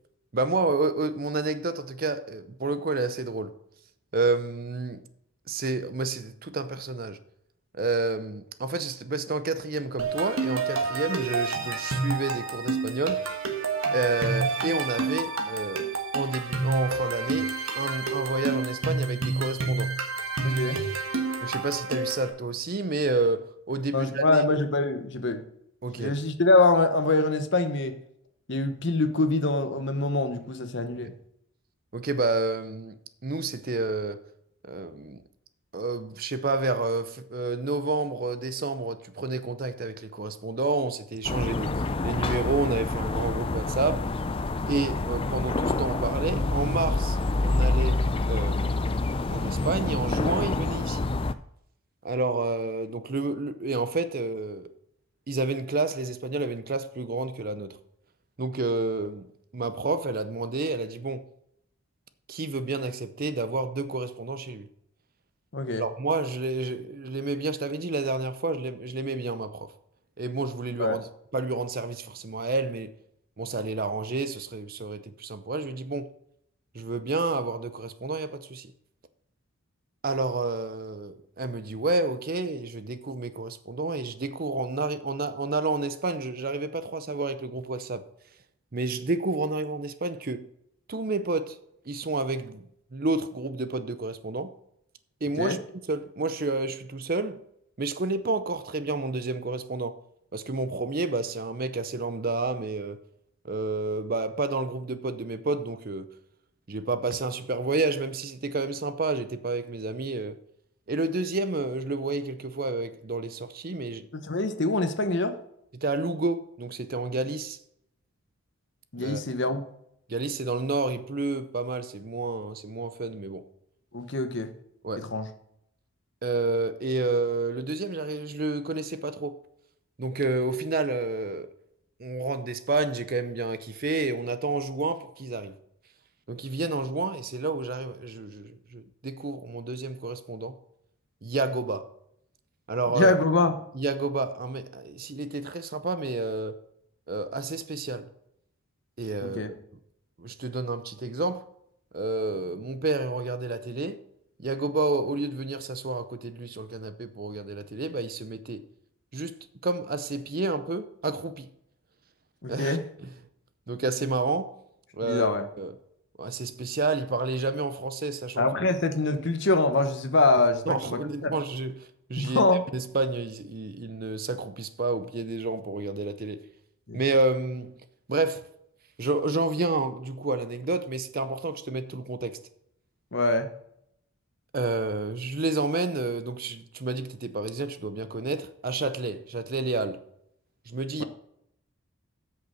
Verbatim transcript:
Bah moi, euh, euh, mon anecdote, en tout cas, euh, pour le coup, elle est assez drôle. Euh, c'est, moi, c'est tout un personnage. Euh, en fait, j'étais bah, c'était en quatrième comme toi, et en quatrième, je, je- je suivais des cours d'espagnol, euh, et on avait, euh, en début, en fin d'année, un, un voyage en Espagne avec des correspondants. Ok. Je sais pas si tu as eu ça toi aussi, mais euh, au Non, début de j'ai- ouais, l'année, moi, j'ai pas eu. J'ai pas eu. ok. J'ai- Je devais avoir un, un voyage en Espagne, mais il y a eu pile le Covid en- au même moment. Du coup, ça s'est annulé. Ok, bah, euh, nous, c'était, euh, euh, euh, je sais pas, vers euh, f- euh, novembre, euh, décembre, tu prenais contact avec les correspondants, on s'était échangé les, les numéros, on avait fait un grand groupe WhatsApp, et euh, pendant tout ce temps, on parlait. En mars, on allait euh, en Espagne, et en juin, ils venaient ici. Alors, euh, donc, le, le- et en fait, euh, ils avaient une classe, les Espagnols avaient une classe plus grande que la nôtre. Donc, euh, ma prof, elle a demandé, elle a dit, bon, qui veut bien accepter d'avoir deux correspondants chez lui? Alors Ok. moi, je l'ai- je- je l'aimais bien, je t'avais dit la dernière fois, je l'aim- je l'aimais bien, ma prof. Et bon, je voulais lui Ouais. rendre, pas lui rendre service forcément à elle, mais bon, ça allait l'arranger, ce serait, ça aurait été plus simple pour elle. Je lui ai dit, bon, je veux bien avoir deux correspondants, il n'y a pas de souci. Alors, euh, elle me dit, ouais, ok, et je découvre mes correspondants, et je découvre en, arri- en, a- en allant en Espagne, je n'arrivais pas trop à savoir avec le groupe WhatsApp, mais je découvre en arrivant en Espagne que tous mes potes, ils sont avec l'autre groupe de potes de correspondants. Et Ok. moi, je suis tout seul. Moi, je suis, euh, je suis tout seul, mais je connais pas encore très bien mon deuxième correspondant. Parce que mon premier, bah, c'est un mec assez lambda, mais euh, euh, bah, pas dans le groupe de potes de mes potes. Donc, euh, j'ai pas passé un super voyage, même si c'était quand même sympa. J'étais pas avec mes amis. euh. Et le deuxième, euh, je le voyais quelques fois avec, dans les sorties, mais j- Tu m'as dit, c'était où en Espagne déjà? j'étais à Lugo, donc c'était en Galice. Euh, Gaïs, c'est vers où? Galice, c'est dans le nord, il pleut pas mal, c'est moins, c'est moins fun, mais bon. Ok, ok. Ouais. Étrange. Euh, et euh, le deuxième, j'arrive- je le connaissais pas trop. Donc euh, au final, euh, on rentre d'Espagne, j'ai quand même bien kiffé, et on attend en juin pour qu'ils arrivent. Donc ils viennent en juin, et c'est là où j'arrive, je, je- je découvre mon deuxième correspondant, Yagoba. Alors, euh, Jacoba. Yagoba, un mec- s'il était très sympa, mais euh, euh, assez spécial. Et Ok. euh, je te donne un petit exemple. Euh, mon père, il regardait la télé. Yagoba, au au lieu de venir s'asseoir à côté de lui sur le canapé pour regarder la télé, bah, il se mettait juste comme à ses pieds, un peu accroupi. Ok. Donc assez marrant, euh, Bizarre, ouais. euh, assez spécial. Il parlait jamais en français, sachant que... Après, c'est peut-être une autre culture, hein. Enfin, je sais pas, Non, j'espère qu'ils sont pas comme ça. honnêtement, je- j'y étais en Non. Espagne, ils, ils- ils ne s'accroupissent pas au pied des gens pour regarder la télé. Mais euh, bref, je- j'en viens du coup à l'anecdote, mais c'était important que je te mette tout le contexte. Ouais. Euh, je les emmène, euh, donc je- tu m'as dit que tu étais parisien, tu dois bien connaître, à Châtelet, Châtelet-Les Halles. Je me dis,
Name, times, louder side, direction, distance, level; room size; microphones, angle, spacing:
voice 1, 0.3-3.5 4.1-5.1 5.5-7.2 7.7-13.2 13.9-15.9 16.1-19.9 21.4-24.6 25.8-26.2 31.0-31.1 31.9-33.0 33.2-34.2 34.7-35.2 35.7-44.0 44.7-48.9 49.3-51.1 52.0-54.7 55.3-57.8 58.4-61.2 62.3-64.7 65.8-69.7 70.2-72.9 73.4-76.1 76.7-78.7 80.0-88.0 88.7-90.4 90.9-91.6 91.9-94.5 95.2-95.6 95.8-97.4 97.8-100.0 100.3-103.0 103.4-106.1 106.7-110.4 110.9-114.1 115.7-117.6 119.0-119.2 120.1-123.4 124.8-125.1 126.2-129.4 130.0-131.5 132.0-135.5 136.3-140.5 141.2-141.9 142.7-143.2 143.7-146.6 147.1-148.1 149.0-149.5 150.2-151.4 151.9-154.0 154.4-158.6 159.1-159.3 159.6-161.5 162.5-163.1 163.7-164.5 164.9-165.7 166.2-168.5 170.7-172.4 172.7-176.4 176.9-177.7 178.1-178.5 179.0-182.4 184.5-190.0 190.7-191.0, right 3 dB, 40° right, 0.6 m, -30 dB
sound 1, 10.0-22.3, right 4 dB, 70° right, 1.6 m, -29 dB
voice 2, 20.4-20.8 23.9-25.4 26.0-28.0 28.5-31.1 65.5-65.8 70.8-71.0 95.4-95.6 114.1-115.4 118.9-119.6 123.9-124.5 125.0-125.3 142.9-143.6 149.2-149.5 162.4-162.8 165.0-165.4 168.4-171.3 172.2-172.6 176.9-177.0 183.1-183.5, left 2 dB, 55° left, 1.0 m, -24 dB
sound 2, 41.2-51.3, left 2 dB, 25° left, 0.4 m, -27 dB
8.2 x 6.6 x 6.4 m
head